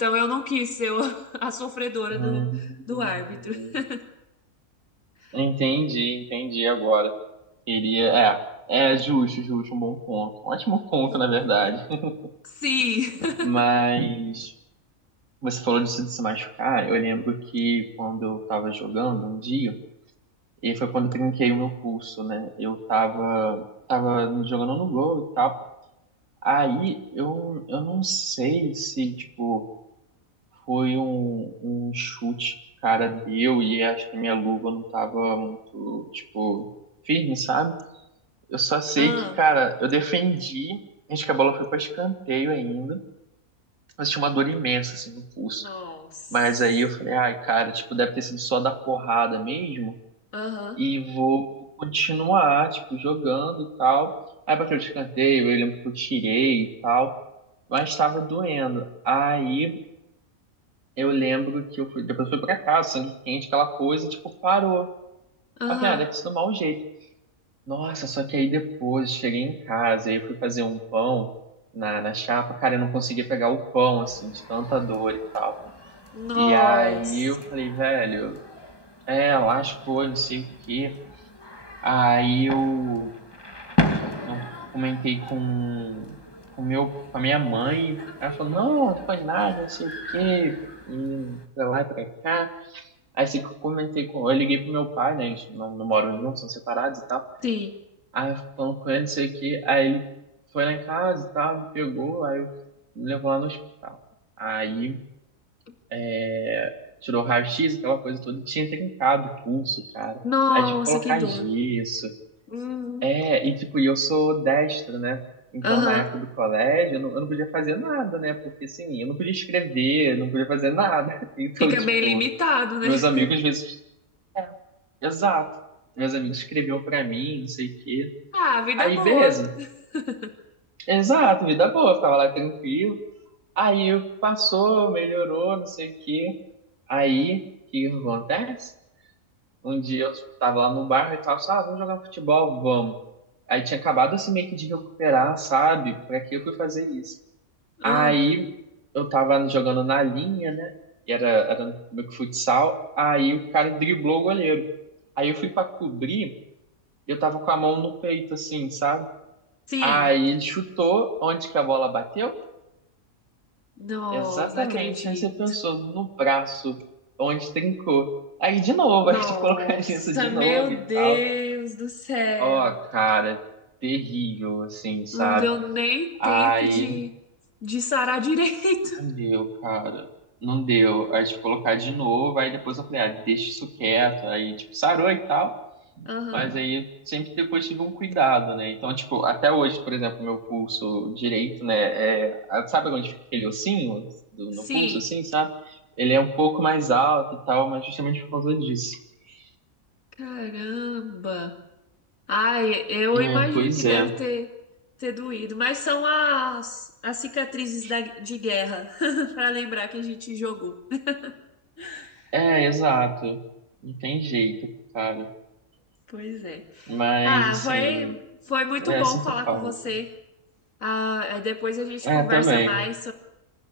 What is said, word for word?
Então eu não quis ser o- a sofredora do, do Hum, árbitro. entendi, entendi agora. Queria, é, é justo, justo, um bom ponto. Um ótimo ponto, na verdade. Sim. Mas você falou disso de se machucar. Eu lembro que quando eu tava jogando um dia, e foi quando eu trinquei o meu pulso, né? Eu tava, tava jogando no gol e tal. Aí eu, eu não sei se, tipo, foi um, um chute que o cara deu e acho que minha luva não tava muito, tipo, firme, sabe? Eu só sei que, Ah, cara, eu defendi, acho que a bola foi para escanteio ainda, mas tinha uma dor imensa, assim, no pulso. Mas aí eu nossa. falei, ai, cara, tipo, deve ter sido só da porrada mesmo, Aham. e vou continuar, tipo, jogando e tal. Aí bateu de escanteio, eu lembro que eu tirei e tal, mas estava doendo. Aí eu lembro que eu fui, depois eu fui pra casa, sangue quente, aquela coisa, tipo, parou. Aí eu falei, ah, Aham. deve ser do mau jeito. Nossa, só que aí depois cheguei em casa, aí eu fui fazer um pão na, na chapa, cara, eu não conseguia pegar o pão, assim, de tanta dor e tal. E aí eu Nossa. falei, velho, é, lascou, não sei o quê. Aí eu, eu comentei com, com, meu, com a minha mãe, ela falou, não, não foi nada, não sei o quê, e pra lá e pra cá. Aí assim que eu comentei com, eu liguei pro meu pai, né, a gente não, não moram juntos, são separados e tal. Sim. Aí eu falando com ele, não sei o quê. Aí ele foi lá em casa e tal, me pegou, aí eu me levou lá no hospital. Aí é, tirou o raio-x, aquela coisa toda, e tinha trincado o pulso, cara. Aí tive que Nossa, que colocar dor. gesso. Hum. É, e tipo, e eu sou destro, né? Então na Aham. época do colégio eu não, eu não podia fazer nada, né? Porque assim, eu não podia escrever, eu não podia fazer nada. Então, Fica bem tipo, limitado, né? meus amigos às vezes. É, exato. Meus amigos escreviam pra mim, não sei o quê. Ah, vida Aí, boa. beleza. Exato, vida boa, ficava lá tranquilo. Aí eu- passou, melhorou, não sei o quê. Aí, o que que acontece? Um dia eu tava lá no bairro e tava só, ah, vamos jogar futebol, vamos. Aí tinha acabado assim meio que de recuperar, sabe? Pra que eu fui fazer isso? Ah, Aí eu tava jogando na linha, né? E era, era meio que futsal. Aí o cara driblou o goleiro. Aí eu fui pra cobrir e eu tava com a mão no peito, assim, sabe? sim. Aí ele chutou, onde que a bola bateu? Nossa, não Exatamente, aí você acredito. pensou no braço, onde trincou. Aí de novo, aí tive que colocar isso de Nossa, novo e meu tal. Deus do Ó, céu. cara, terrível, assim, Não sabe? deu nem tempo Aí de, de sarar direito. não deu, cara. Não deu. Aí tive que colocar de novo, aí depois eu falei, ah, deixa isso quieto. Aí, tipo, sarou e tal. Mas Aham. aí sempre depois tive um cuidado, né? Então, tipo, até hoje, por exemplo, meu pulso direito, né? É, sabe onde fica aquele ossinho do- no pulso, Sim. assim, sabe? Ele é um pouco mais alto e tal, mas justamente por causa disso. Caramba. Ai, eu É, imagino que pois deve é. ter, ter doído. Mas são as, as cicatrizes da, de guerra, para lembrar que a gente jogou. É, exato. Não tem jeito, cara. Pois é. Mas, Ah, assim, foi, foi muito é, bom sinto falar com falta. você. Ah, depois a gente É, conversa também. mais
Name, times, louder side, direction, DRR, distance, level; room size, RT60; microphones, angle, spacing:
voice 1, 0.0-4.0 5.3-5.4 11.0-11.1 12.6-13.5 39.0-39.4 45.5-46.1 50.3-50.8 65.6-66.0 76.1-77.0 97.4-97.7 105.7-105.8 110.2-111.4 112.5-113.1 115.6-116.1 121.6-123.2 128.3-129.4 129.9-130.3 147.8-148.1 159.7-160.1 163.8-165.5 169.0-169.8 170.1-172.7 175.1-177.1 177.6-179.0 186.1-186.5 194.5-195.0 200.2-201.6 202.3-204.5 205.0-211.3 211.8-212.2 216.1-220.1 220.8-223.1, left 3 dB, 70° left, 6 dB, 3.1 m, -26 dB
voice 2, 2.1-3.1 3.5-3.7 5.3-7.1 7.7-8.4 8.7-12.2 13.4-14.5 15.4-19.8 20.6-25.5 26.4-29.6 30.7-32.5 32.8-36.7 37.1-37.7 38.5-40.8 41.1-43.0 44.0-45.7 46.3-49.9 50.8-54.1 54.5-57.1 57.7-59.8 61.0-64.9 65.7-66.8 67.7-71.3 71.7-75.6 76.3-78.4 79.1-81.0 81.8-83.1 84.3-84.5 84.7-86.2 86.6-90.6 90.9-92.8 93.2-97.2 98.1-100.0 100.5-102.5 103.0-104.0 104.4-105.0 105.9-106.7 107.0-110.2 110.5-112.1 113.0-115.2 115.5-122.2 122.8-123.8 124.3-124.5 125.0-125.5 126.0-128.1 128.8-129.5 130.9-133.0 133.6-136.3 136.9-137.4 137.7-138.7 139.6-142.9 143.5-147.2 147.8-148.5 148.9-150.7 151.1-154.7 155.2-156.3 157.1-159.1 159.8-162.3 164.1-166.8 167.2-168.1 168.4-171.2 172.4-173.4 173.8-175.5 176.2-177.0 179.0-180.1 180.4-185.5 186.0-194.1 194.4-199.0 203.1-204.1 212.3-213.4 213.8-215.3 216.9-218.2 218.8-219.7 222.0-222.8, right 4 dB, 70° right, 9 dB, 2.4 m, -24 dB
sound 1, 74.0-91.5, equal, 15° left, 2.4 m, -36 dB
27.5 x 15.0 x 8.5 m, 0.91 s
omnidirectional pair, 1.5 m